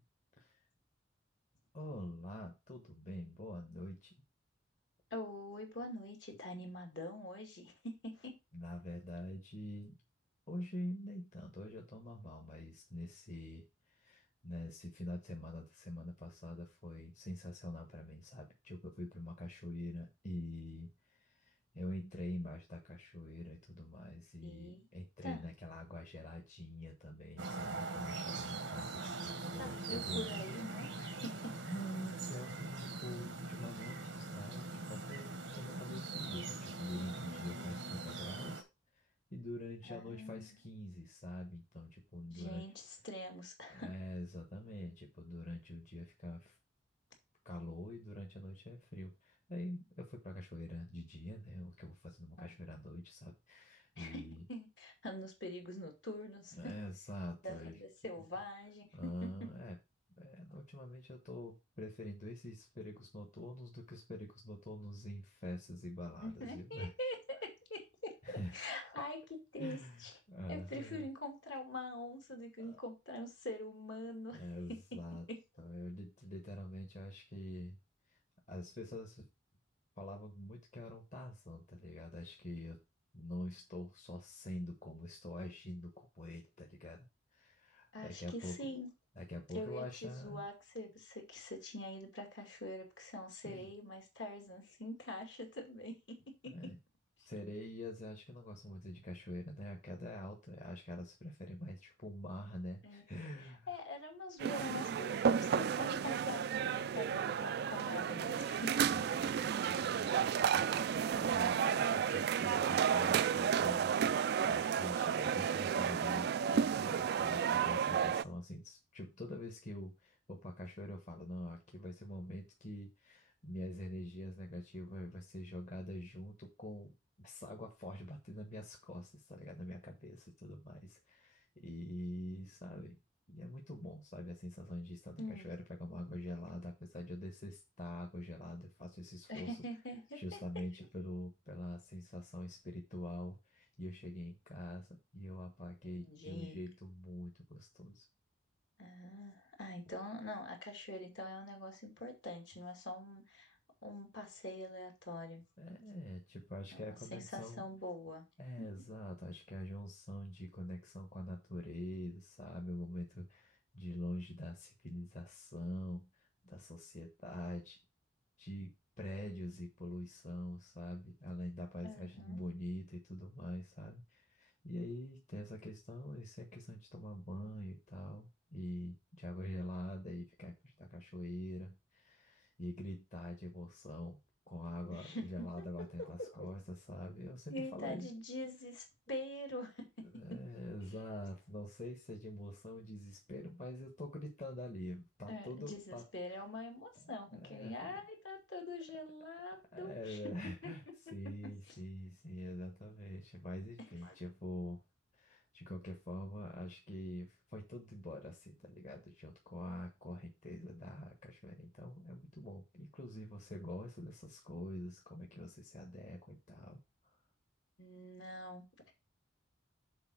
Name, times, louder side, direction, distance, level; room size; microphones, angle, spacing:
voice 1, 1.7-4.1 8.5-10.0 10.5-30.4 31.7-38.6 39.3-42.6 43.7-46.6 47.4-54.4 56.5-57.8 58.9-59.8 60.2-66.9 68.2-68.6 69.6-71.1 72.6-72.8 74.3-75.3 75.6-77.8 78.1-78.2 78.5-79.2 80.0-82.8 83.1-87.1 87.3-88.7 89.2-90.4 93.4-93.7 96.4-96.8 97.2-103.7 108.9-133.0 133.3-139.6 140.1-148.1 155.6-157.6 158.4-167.8 168.4-184.2 184.5-188.1 190.0-196.1 197.0-198.0 199.7-200.8 201.1-204.8 205.1-216.8, left 1 dB, 45° left, 1.2 m, -46 dB
voice 2, 5.1-8.4 24.4-24.9 25.2-25.5 29.6-31.5 39.8-40.6 42.3-43.9 52.4-52.6 54.0-54.2 54.5-56.8 57.4-58.9 59.2-59.5 66.2-70.1 70.5-74.4 74.7-75.0 75.3-75.4 87.9-88.9 89.5-96.6 102.8-103.0 103.7-108.9 111.5-111.8 135.2-135.5 139.3-140.4 146.1-146.6 148.8-153.6 153.8-155.4 156.7-158.2 158.6-158.7 171.8-172.4 184.9-185.5 186.0-186.1 187.5-190.4 195.3-200.2 200.6-200.7 201.2-201.3 201.7-201.8 204.0-204.1 217.8-218.9, left 1 dB, 70° left, 2.4 m, -45 dB
sound 1, 27.4-38.6, right 3 dB, 85° right, 1.2 m, -42 dB
Beach Bar Ambient, 104.4-118.2, right 7 dB, 60° right, 0.3 m, -32 dB
6.9 x 4.0 x 6.1 m
head